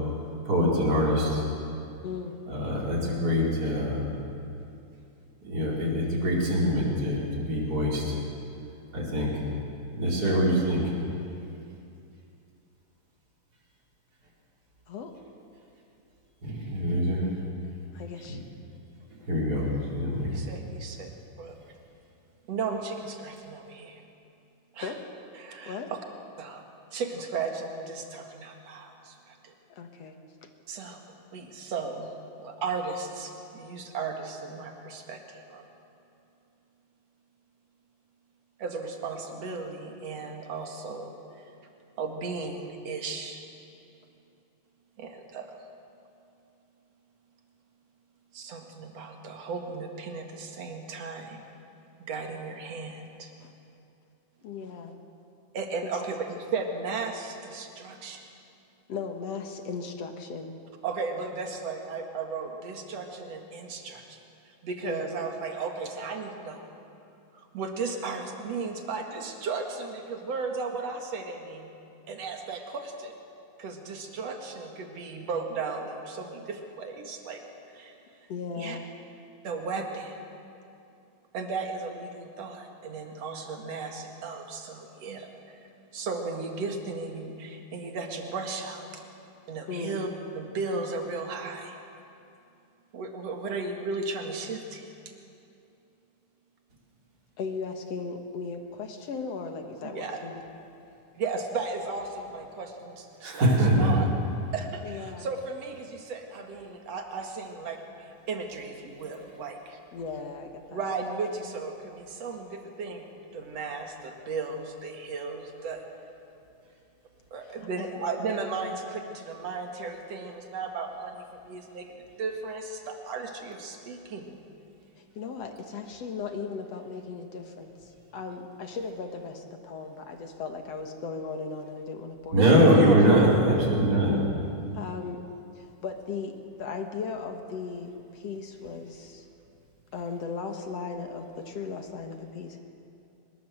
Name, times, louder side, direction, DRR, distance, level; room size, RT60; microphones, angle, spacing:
voice 1, 0.4-1.4 2.5-4.0 5.4-8.2 8.9-9.3 9.9-10.8 16.4-17.2 18.3-18.4 19.3-20.4 103.2-103.9 132.3-134.2, equal, 30° right, -5 dB, 5.0 m, -23 dB
voice 2, 2.0-2.4 10.3-10.4 14.9-15.1 17.9-18.4 24.8-25.0 25.7-25.9 29.7-30.2 53.4-53.5 54.4-55.0 58.9-60.6 64.8-65.1 78.3-78.9 89.7-90.0 97.4-100.4 104.8-105.3 109.9-110.8 117.5-117.6 125.0-132.7 134.7-135.2 135.6-139.3 139.9-142.6, left 5 dB, 60° left, 5 dB, 2.3 m, -37 dB
voice 3, 20.3-21.1 21.4-21.6 22.5-24.0 24.7-24.9 25.3-26.0 26.4-26.6 26.9-29.5 30.7-31.0 31.3-32.1 32.4-35.7 38.6-41.4 42.0-43.4 45.0-45.7 48.3-51.4 52.0-53.3 55.5-58.3 60.8-64.2 64.5-66.7 67.3-71.7 72.1-73.1 73.6-77.4 77.7-78.0 78.6-78.8 79.4-80.2 81.3-89.0 89.5-90.1 90.3-91.8 92.9-94.9 99.8-100.2 101.2-104.1 104.5-109.8 110.7-113.1 113.3-115.8 117.3-124.4 132.4-133.4, right 4 dB, 55° right, 4 dB, 2.9 m, -35 dB
23.5 x 21.0 x 7.9 m, 2.7 s
omnidirectional pair, 3.6 m